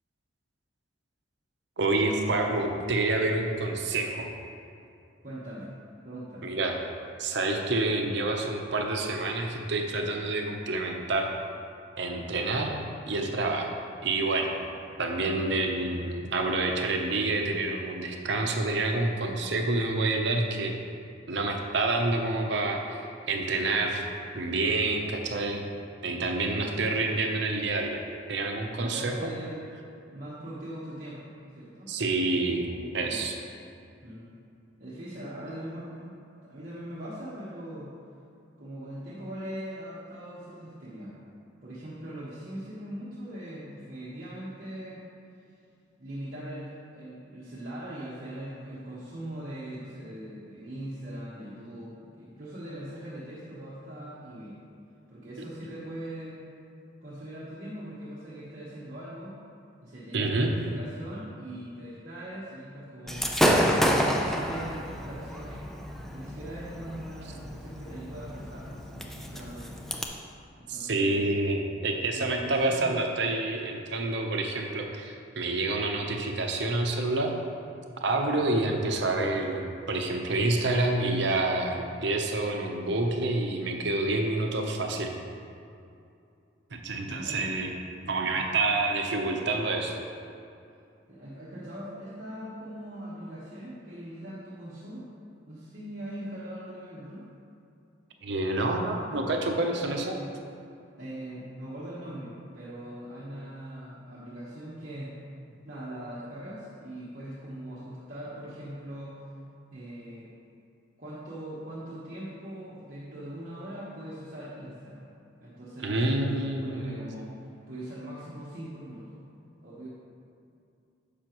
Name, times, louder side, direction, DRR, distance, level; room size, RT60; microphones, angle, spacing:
voice 1, 1.8-4.3 6.4-6.8 7.2-11.3 12.0-12.7 13.1-13.7 14.0-14.6 15.0-20.7 21.3-24.0 24.3-25.6 26.0-28.0 28.3-29.3 31.9-32.6 32.9-33.4 60.1-60.5 70.7-77.3 78.0-85.1 86.7-87.7 88.1-90.0 98.2-100.2 115.8-117.0, right 2 dB, 65° right, 3 dB, 0.8 m, -28 dB
voice 2, 5.2-5.7 6.0-6.5 26.4-26.7 28.7-29.6 30.1-31.9 32.3-33.2 34.0-34.3 34.8-37.9 38.6-41.2 41.6-45.0 45.5-45.6 46.0-54.6 55.1-56.4 57.0-59.4 59.8-63.3 63.7-65.7 66.1-70.0 70.6-71.2 72.1-73.0 87.1-87.4 88.3-88.4 91.1-95.0 95.5-97.2 99.8-100.3 101.0-105.1 105.6-109.2 109.7-110.3 111.0-115.1 115.4-116.3 116.6-119.2 119.6-119.9, right 1 dB, 50° right, -9 dB, 1.2 m, -41 dB
Gunshot gunfire / Fireworks, 63.1-70.0, equal, ahead, 0.5 m, -29 dB
9.9 x 7.0 x 3.0 m, 2.5 s
head